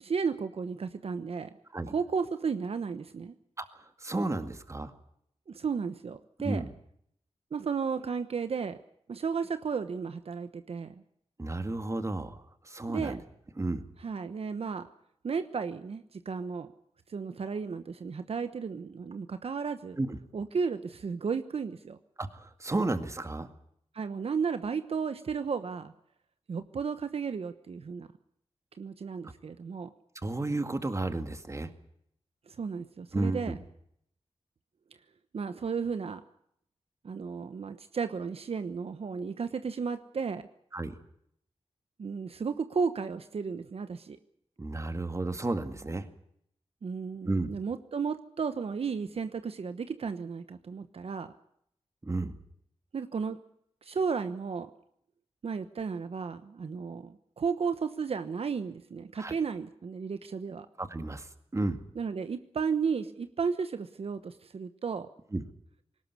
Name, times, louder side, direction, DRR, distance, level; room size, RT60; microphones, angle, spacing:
voice 1, 0.0-1.5 1.9-3.3 5.5-6.6 7.5-8.8 9.1-10.9 12.9-13.2 14.0-14.9 15.2-16.7 17.1-20.0 20.3-22.0 23.9-25.9 26.5-28.1 28.8-29.9 32.5-33.6 35.3-36.2 37.0-40.5 42.0-44.2 46.8-51.3 52.9-53.4 53.8-54.7 55.4-60.7 62.0-65.1, right 5 dB, 70° right, 10 dB, 1.1 m, -33 dB
voice 2, 3.6-4.9 6.4-6.7 11.4-13.2 13.6-13.8 20.0-20.2 22.2-23.5 30.2-31.7 33.1-33.6 40.7-40.9 44.6-46.1 47.2-47.5 52.0-52.4 59.2-59.3 60.8-61.8 65.3-65.4, right 2 dB, 30° right, 9 dB, 2.1 m, -32 dB
21.0 x 18.5 x 8.2 m, 0.71 s
wide cardioid pair, 90°, 11 cm